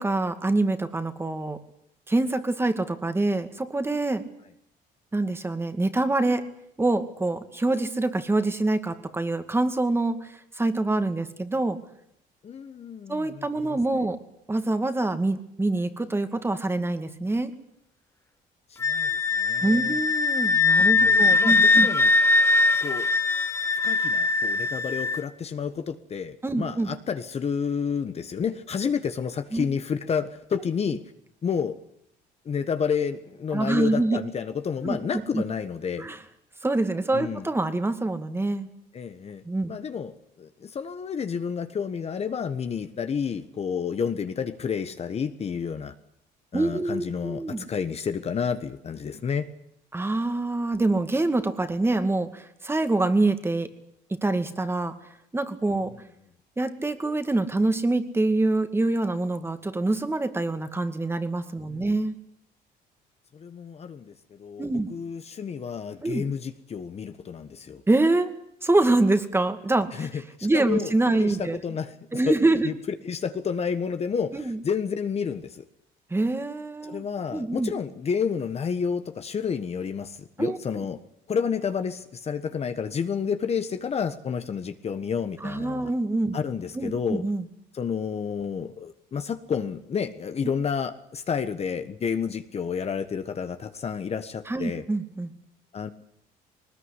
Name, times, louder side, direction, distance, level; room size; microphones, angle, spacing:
voice 1, 0.0-1.6 2.1-4.2 5.1-6.4 6.8-11.8 13.1-14.2 14.5-17.5 19.6-21.9 26.4-26.9 29.5-29.7 33.5-34.2 34.8-35.4 36.0-36.2 36.6-38.7 39.4-39.7 46.5-47.6 49.9-53.7 54.2-54.9 55.3-55.9 56.6-62.2 64.6-64.9 66.0-66.2 67.9-68.3 68.6-71.6 72.1-72.7 74.3-74.6 76.1-77.0 77.3-77.7 80.4-80.8 85.4-86.4 86.7-87.5 94.5-95.3, right 2 dB, 15° right, 2.2 m, -25 dB
voice 2, 12.4-14.1 18.7-20.0 20.9-22.1 22.8-23.1 23.7-31.0 31.4-31.8 32.4-36.1 37.1-37.5 38.9-39.4 39.7-45.9 46.5-49.5 61.7-61.9 63.3-67.8 69.9-70.9 71.2-72.4 72.6-72.7 73.0-75.7 76.9-81.0 81.3-85.9 86.3-87.2 87.7-94.8 95.7-95.9, left 6 dB, 40° left, 1.4 m, -30 dB
Wind instrument woodwind instrument, 18.8-25.2, left 3 dB, 15° left, 1.4 m, -21 dB
20.5 x 20.0 x 9.9 m
cardioid pair, 110°, 17 cm